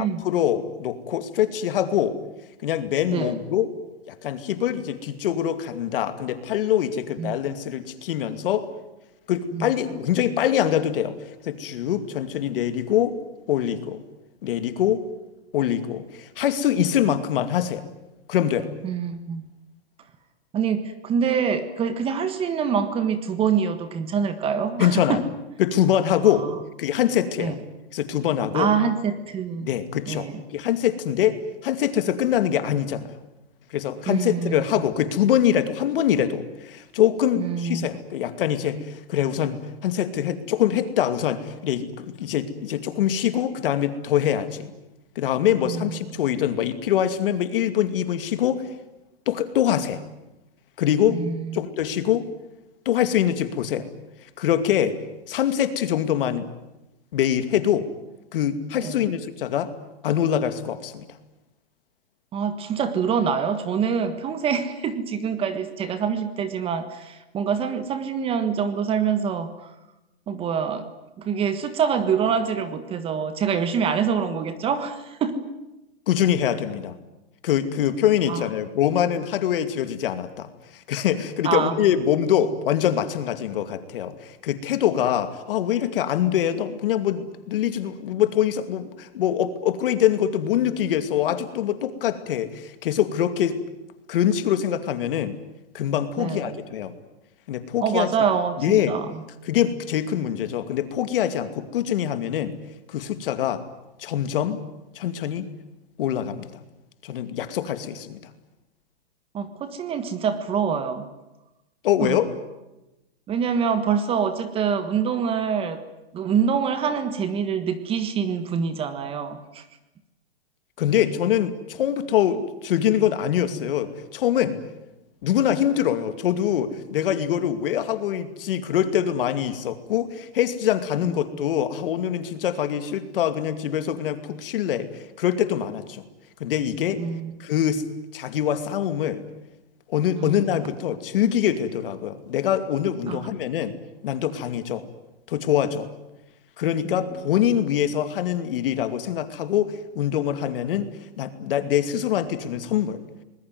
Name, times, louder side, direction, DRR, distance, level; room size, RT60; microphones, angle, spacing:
voice 1, 0.0-2.2 2.6-3.7 4.1-8.7 9.3-11.2 11.4-13.2 13.5-14.0 14.4-15.0 15.5-17.9 18.3-18.7 24.8-25.2 25.6-26.5 26.8-27.6 27.9-28.7 29.6-31.4 31.6-33.2 33.7-44.7 45.2-48.7 49.3-50.0 50.8-51.2 51.5-52.3 52.9-53.9 54.4-55.0 55.3-56.5 57.1-57.9 58.3-59.7 60.0-61.1 76.1-77.0 77.4-93.6 94.1-95.3 95.7-96.9 97.5-98.1 98.6-99.0 99.4-102.5 102.9-103.6 104.0-104.6 105.0-105.5 106.0-106.5 107.0-108.2 111.8-112.3 120.8-124.6 125.2-136.0 136.4-137.0 137.4-137.9 138.1-139.2 139.9-143.8 144.0-144.8 145.3-145.9 146.6-150.9 151.2-153.0, left 10 dB, 55° left, 10 dB, 2.4 m, -24 dB
voice 2, 7.2-7.5 9.5-9.7 18.8-19.4 20.5-25.2 26.2-26.3 27.4-27.6 28.5-29.7 30.1-30.4 34.1-34.8 37.4-38.0 45.6-46.0 51.1-51.6 58.8-59.0 62.3-69.7 70.3-70.9 71.2-75.5 78.3-78.4 81.4-81.8 96.2-96.6 97.8-99.2 109.3-111.1 112.0-112.2 113.3-115.8 116.1-119.6 131.0-131.2 137.0-137.3 140.2-140.4 143.0-143.3 146.8-147.2, right 7 dB, 15° right, 11 dB, 1.5 m, -25 dB
24.5 x 20.5 x 9.4 m, 0.96 s
hypercardioid pair, 150°, 32 cm